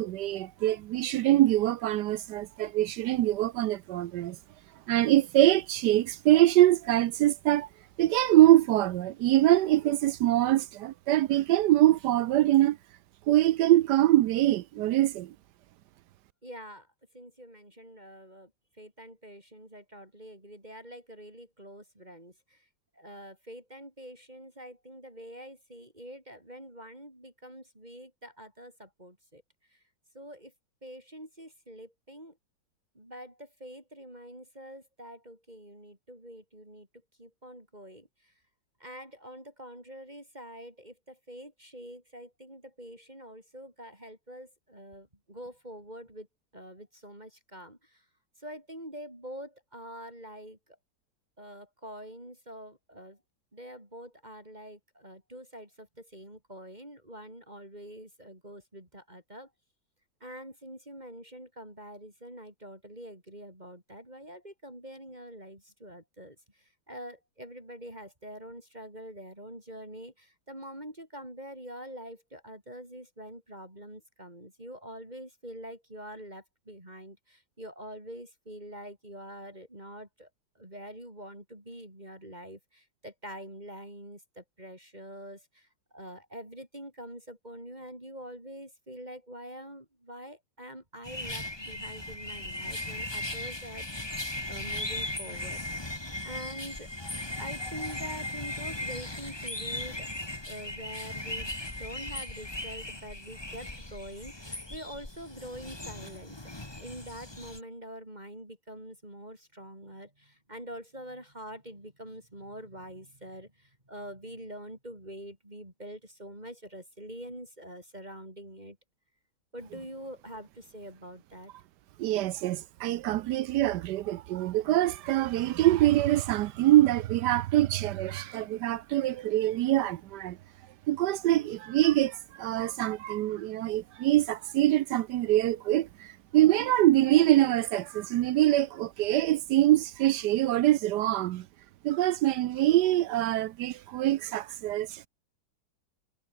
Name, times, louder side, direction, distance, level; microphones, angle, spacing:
voice 1, 0.0-4.4 4.9-7.7 8.0-12.8 13.3-15.3 122.0-130.4 130.9-141.4 141.8-145.1, right 14 dB, 75° right, 1.1 m, -24 dB
voice 2, 16.4-16.9 17.1-18.5 18.8-22.6 22.9-29.4 29.7-29.8 30.1-30.5 30.8-32.4 32.9-36.9 37.2-38.3 38.8-46.3 46.5-48.0 48.4-50.6 51.4-53.2 53.5-59.5 60.2-80.3 80.5-85.7 85.9-95.9 96.2-96.9 97.4-100.1 100.5-106.4 106.7-118.8 119.5-121.5, equal, 20° right, 6.7 m, -45 dB
sound 1, 91.0-107.6, left 1 dB, 15° left, 2.4 m, -37 dB
omnidirectional pair, 1.9 m